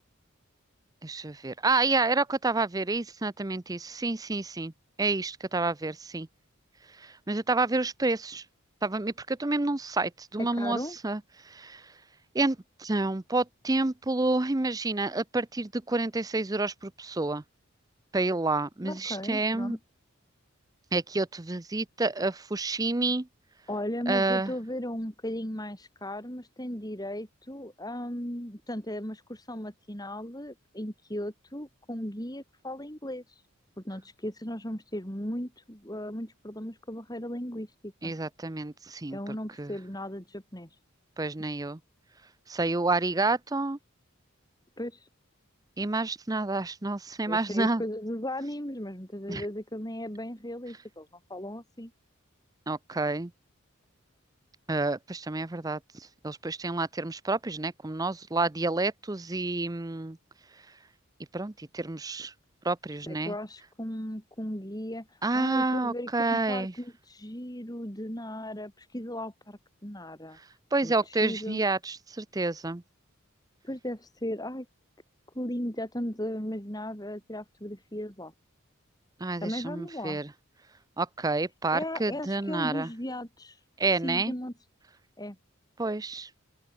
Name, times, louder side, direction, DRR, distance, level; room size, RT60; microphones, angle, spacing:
voice 1, 1.0-4.7 5.0-6.3 7.0-8.4 8.8-11.9 12.3-17.4 18.1-19.8 20.9-23.3 24.1-24.5 38.0-39.7 41.2-41.8 42.5-43.8 45.8-47.8 49.3-49.5 52.7-53.3 54.7-60.2 61.3-62.3 62.6-63.3 65.2-66.7 70.7-72.8 79.2-80.3 81.0-82.9 83.8-84.3 85.8-86.3, right 3 dB, 15° right, 0.6 m, -29 dB
voice 2, 10.5-11.0 18.8-19.8 23.7-33.4 33.8-38.1 39.1-40.8 44.8-45.1 47.3-51.9 63.1-70.4 70.8-71.6 73.6-74.7 75.4-78.3 79.4-80.2 81.7-83.6 84.0-84.5 85.2-85.4, left 1 dB, 20° left, 7.3 m, -36 dB
open air
head